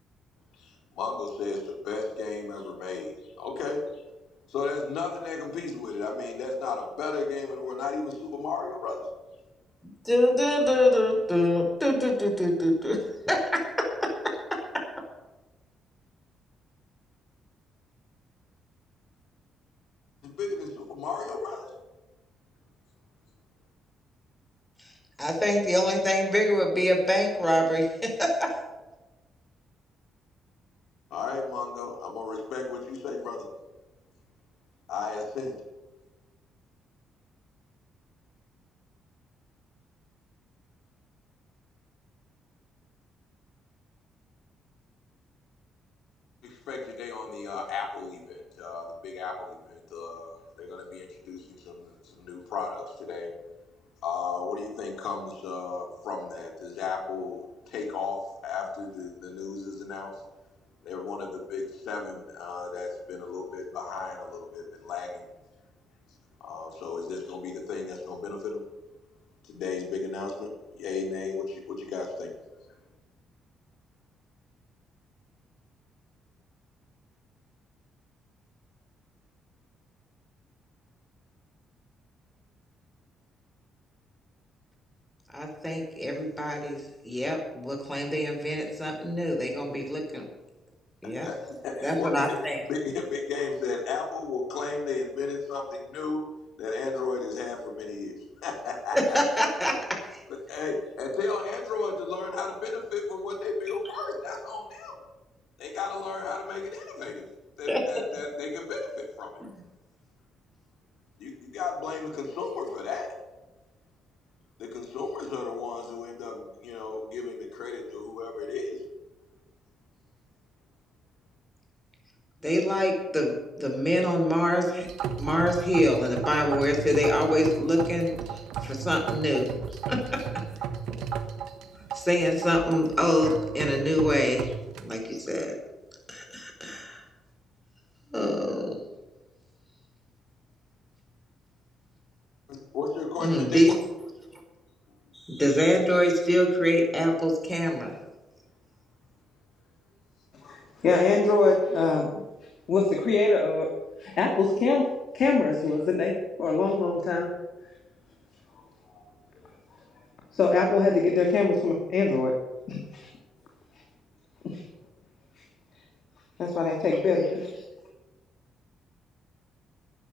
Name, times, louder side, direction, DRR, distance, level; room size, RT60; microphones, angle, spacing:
voice 1, 0.6-4.0 4.5-9.1 20.2-21.7 31.1-33.5 34.9-35.6 46.4-53.3 54.0-60.1 60.8-65.3 66.4-68.6 69.4-72.3 91.2-96.3 96.6-99.2 100.5-105.0 105.6-107.3 107.6-109.3 111.2-113.2 114.6-118.8 142.5-143.7, left 4 dB, 80° left, 1 dB, 4.1 m, -34 dB
voice 2, 9.8-13.0 13.3-14.1 25.2-28.5 85.3-90.2 91.0-91.3 91.8-92.6 98.9-100.2 107.7-107.8 109.4-109.5 122.4-124.9 125.2-128.1 128.6-129.5 129.9-130.2 130.9-131.0 131.9-134.5 134.8-135.5 136.1-137.0 138.1-138.8 143.2-143.8 145.1-147.9, left 1 dB, 5° left, 2 dB, 5.1 m, -25 dB
sound 1, 124.8-134.9, right 7 dB, 85° right, 1.3 m, -35 dB
voice 3, 150.4-152.2 152.7-153.7 154.0-157.3 160.3-162.3 162.7-163.1 164.5-164.6 166.4-167.6, left 3 dB, 60° left, 1 dB, 2.7 m, -24 dB
12.5 x 10.5 x 8.1 m, 1.1 s
cardioid pair, 90°, 0 cm